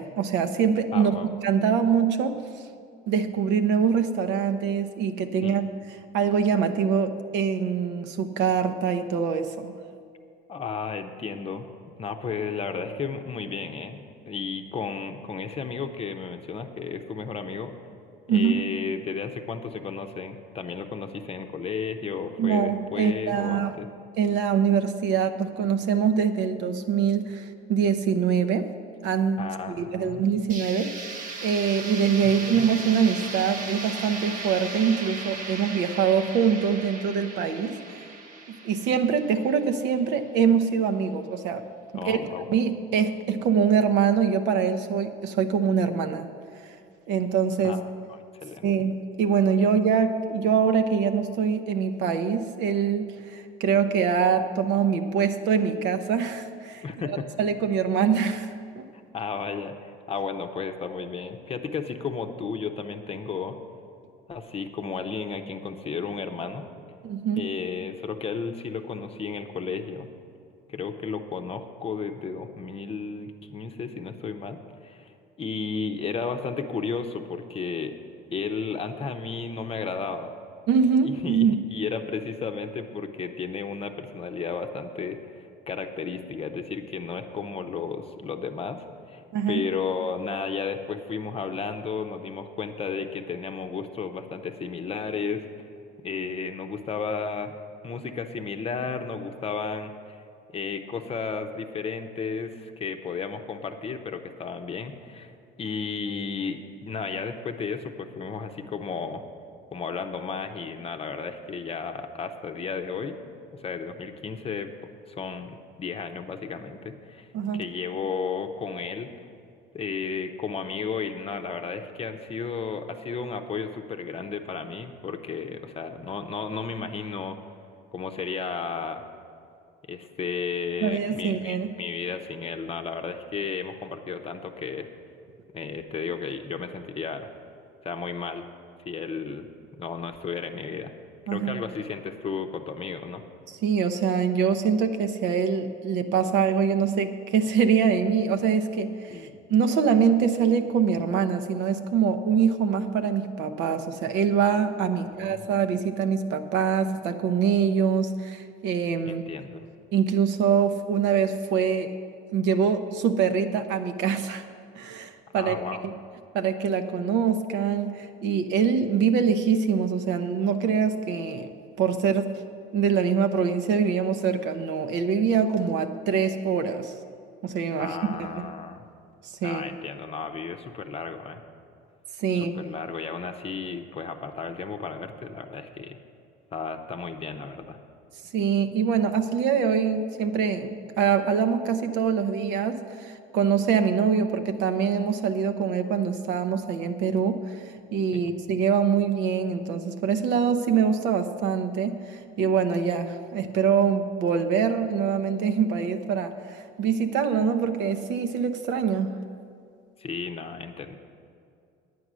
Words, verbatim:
O sea, siempre nos Ajá. encantaba mucho descubrir nuevos restaurantes y que tengan algo llamativo en su carta y todo eso. Ah, entiendo. No, pues la verdad es que muy bien, ¿eh? Y con, con ese amigo que me mencionas, que es tu mejor amigo, Ujú. eh, ¿desde hace cuánto se conocen? ¿También lo conociste en el colegio? ¿Fue No, en después o antes? la, en la universidad nos conocemos desde el dos mil diecinueve, an- sí, desde el dos mil Ah, diecinueve, eh, y desde ahí tenemos una amistad, es bastante fuerte, incluso hemos viajado juntos dentro del país y siempre, te juro que siempre hemos sido amigos, o sea, él para oh, mí es, es como un hermano y yo para él soy, soy como una hermana. Entonces, ah, excelente. sí, y bueno, yo ya, yo ahora que ya no estoy en mi país, él creo que ha tomado mi puesto en mi casa y ahora sale con mi hermana. Ah, vaya. Ah, bueno, pues está muy bien. Fíjate que así como tú, yo también tengo así como alguien a quien considero un hermano. Ujú. Eh, solo que a él sí lo conocí en el colegio. Creo que lo conozco desde dos mil quince, si no estoy mal. Y era bastante curioso porque él antes a mí no me agradaba. Ujú, ujú. Y, y era precisamente porque tiene una personalidad bastante característica, es decir, que no es como los, los demás. Ajá. Pero nada, ya después fuimos hablando, nos dimos cuenta de que teníamos gustos bastante similares, eh, nos gustaba música similar, nos gustaban eh, cosas diferentes que podíamos compartir, pero que estaban bien. Y nada, ya después de eso, pues fuimos así como, como hablando más y nada, la verdad es que ya hasta el día de hoy, o sea, desde dos mil quince pues, son diez años básicamente Ajá. que llevo con él eh, como amigo y nada, la verdad es que han sido, ha sido un apoyo súper grande para mí porque, o sea, no, no, no me imagino cómo sería La este, vida mi, sin mi, mi él. vida sin él. No, la verdad es que hemos compartido tanto que eh, te digo que yo me sentiría, o sea, muy mal si él no, no estuviera en mi vida. Creo que algo Ajá. así sientes tú con tu amigo, ¿no? Sí, o sea, yo siento que si a él le pasa algo, yo no sé qué sería de mí. O sea, es que no solamente sale con mi hermana, sino es como un hijo más para mis papás. O sea, él va a mi Ah, casa, visita a mis papás, está con ellos. em, entiendo. Incluso una vez fue, llevó su perrita a mi casa para Ah, que, wow. para que la conozcan. Y él vive lejísimos, o sea, no creas que por ser de la misma provincia vivíamos cerca. No, él vivía como a tres horas. O sea, imagínate. Ah, ah, Sí, entiendo, no, vive súper largo, ¿eh? Súper sí. largo y aún así, pues apartar el tiempo para verte, la verdad es que está, está muy bien, la verdad. Sí, y bueno, hasta el día de hoy siempre ah, hablamos casi todos los días. Conoce a mi novio porque también hemos salido con él cuando estábamos allá en Perú y se llevan muy bien. Entonces, por ese lado sí me gusta bastante. Y bueno, ya espero volver nuevamente a mi país para visitarlo, ¿no? Porque sí, sí lo extraño. Sí, no, entiendo.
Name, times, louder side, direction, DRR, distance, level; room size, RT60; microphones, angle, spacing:
voice 1, 0.0-2.4 3.1-5.6 6.1-9.7 18.3-18.6 22.4-23.7 24.2-28.7 29.0-30.9 31.4-37.8 38.5-41.6 41.9-42.2 42.5-46.3 46.6-46.7 47.1-47.8 48.6-58.5 58.8-58.9 67.0-67.5 80.7-81.6 89.3-89.6 117.3-117.6 130.8-131.7 141.3-141.5 143.6-159.2 159.9-161.9 162.3-164.4 164.8-165.6 166.3-171.5 171.8-172.3 172.7-176.9 177.4-178.5 179.4-179.6 182.2-182.5 188.3-197.4 197.9-209.1, right 7 dB, 70° right, 7 dB, 0.8 m, -24 dB
voice 2, 0.9-1.3 5.4-5.6 10.5-11.7 12.0-17.7 18.3-23.9 29.4-30.2 32.2-32.6 41.9-42.5 47.6-48.7 56.8-57.3 58.9-63.6 64.3-66.7 67.4-70.1 70.7-75.1 75.4-78.0 78.3-80.3 81.0-95.5 96.0-97.5 97.8-100.2 100.5-105.3 105.6-109.2 109.7-113.2 113.5-114.7 115.1-117.3 117.5-119.1 119.7-127.4 127.9-129.0 129.8-134.9 135.5-137.3 137.8-138.5 138.9-139.5 139.8-140.9 141.3-143.2 149.1-149.4 154.9-155.5 159.0-159.7 165.3-165.8 177.8-178.8 179.4-181.4 182.3-186.0 186.5-187.8 198.1-198.3 210.0-211.0, left 5 dB, 30° left, 6 dB, 0.8 m, -33 dB
sound 1, 30.5-40.3, right 3 dB, 45° right, 1.0 m, -37 dB
9.5 x 9.5 x 6.2 m, 2.4 s
cardioid pair, 120°, 19 cm